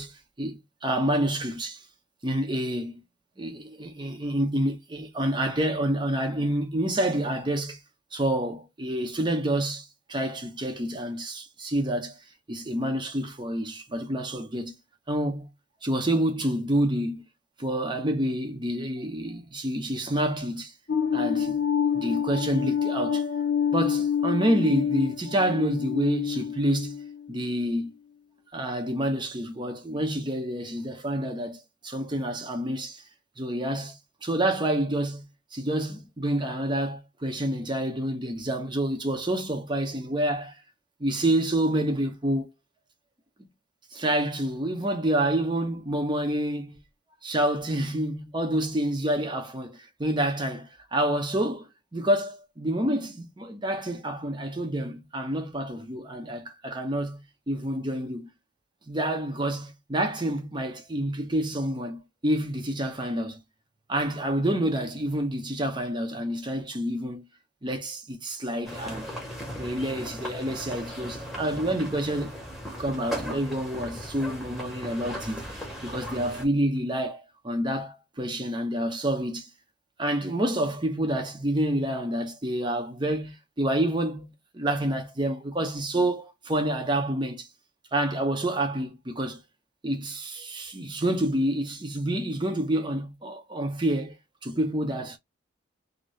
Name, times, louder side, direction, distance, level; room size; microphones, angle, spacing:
voice 1, 0.0-1.8 2.2-3.0 3.4-7.8 8.1-12.2 12.5-14.7 15.1-15.5 15.8-17.2 17.6-20.7 21.1-21.5 21.9-23.3 23.7-27.0 27.3-27.9 28.5-33.0 33.4-34.0 34.2-35.2 35.5-40.6 41.0-42.5 43.9-46.8 47.2-57.2 57.5-58.3 58.9-63.4 63.9-67.2 67.6-69.1 69.5-72.3 72.8-79.5 80.0-87.5 87.9-89.4 89.8-94.1 94.4-95.2, right 1 dB, 25° right, 0.7 m, -28 dB
sound 1, 20.9-27.4, left 7 dB, 55° left, 0.7 m, -27 dB
sound 2, 68.6-76.4, equal, ahead, 1.1 m, -37 dB
2.9 x 2.7 x 3.0 m
head